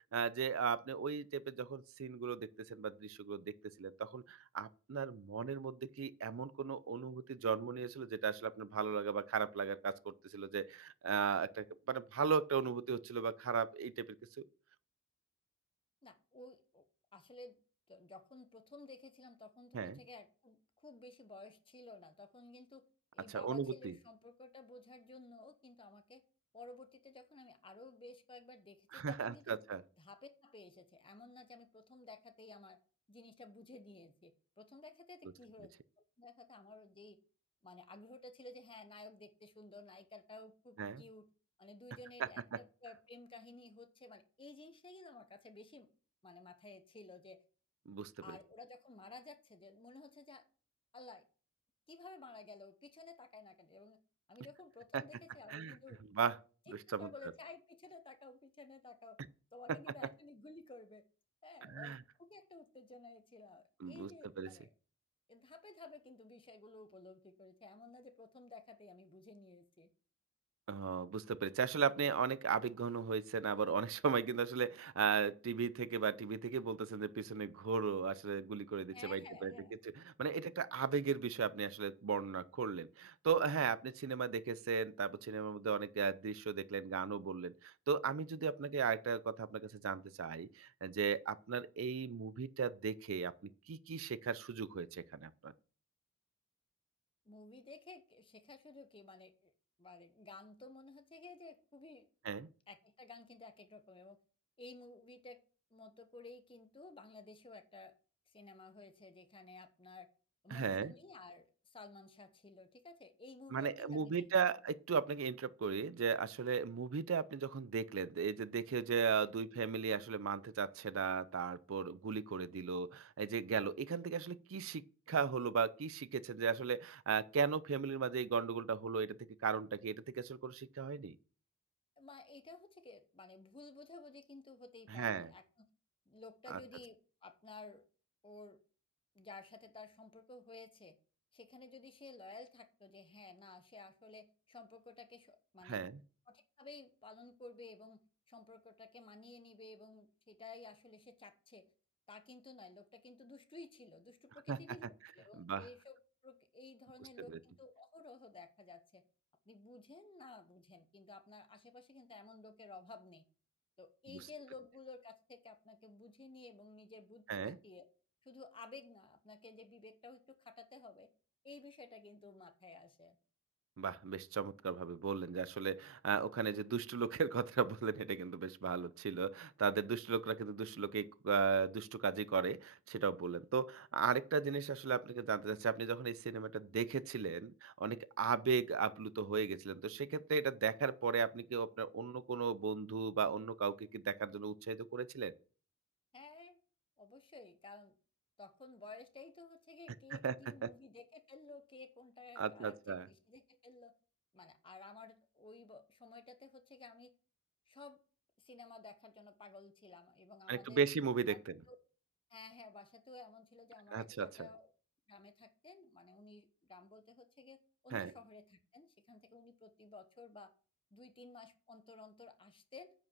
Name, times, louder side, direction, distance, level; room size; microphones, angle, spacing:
voice 1, 0.1-14.1 14.4-14.5 19.7-20.0 23.3-23.9 28.9-29.8 40.8-41.0 47.9-48.4 54.9-55.0 55.5-55.7 56.1-56.4 56.9-57.1 61.7-62.0 63.8-64.1 64.4-64.5 70.7-79.5 79.8-93.3 93.7-95.5 102.2-102.5 110.5-110.9 113.5-124.8 125.1-129.2 129.4-131.2 134.9-135.3 136.5-136.6 145.7-146.0 154.5-154.6 155.4-155.6 157.3-157.4 167.3-167.6 173.8-195.3 200.1-200.3 200.6-200.7 202.4-203.1 210.5-211.6 213.9-214.5 217.9-218.1, right 6 dB, 85° right, 0.5 m, -36 dB
voice 2, 16.0-16.8 17.1-17.6 17.9-22.8 23.1-26.2 26.5-29.6 30.0-32.8 33.1-35.7 36.2-37.2 37.6-41.3 41.6-45.9 46.2-47.4 48.2-50.4 50.9-51.2 51.9-54.0 54.3-56.0 56.7-59.2 59.5-61.0 61.4-64.7 65.3-69.9 78.9-79.7 97.3-99.5 99.8-102.1 102.7-104.2 104.6-105.4 105.7-107.9 108.3-110.1 110.4-114.3 119.2-119.3 132.0-135.7 136.1-137.8 138.2-138.6 139.1-140.9 141.3-145.8 146.3-151.7 152.1-156.0 156.2-159.0 159.5-163.2 163.8-167.8 168.2-171.1 171.4-173.2 196.1-196.6 197.0-197.9 198.4-203.9 204.3-207.1 207.7-208.0 208.4-210.9 211.3-211.4 211.7-211.8 212.3-214.7 215.1-220.5 220.9-222.9, left 3 dB, 25° left, 0.9 m, -55 dB
9.5 x 5.3 x 5.5 m
head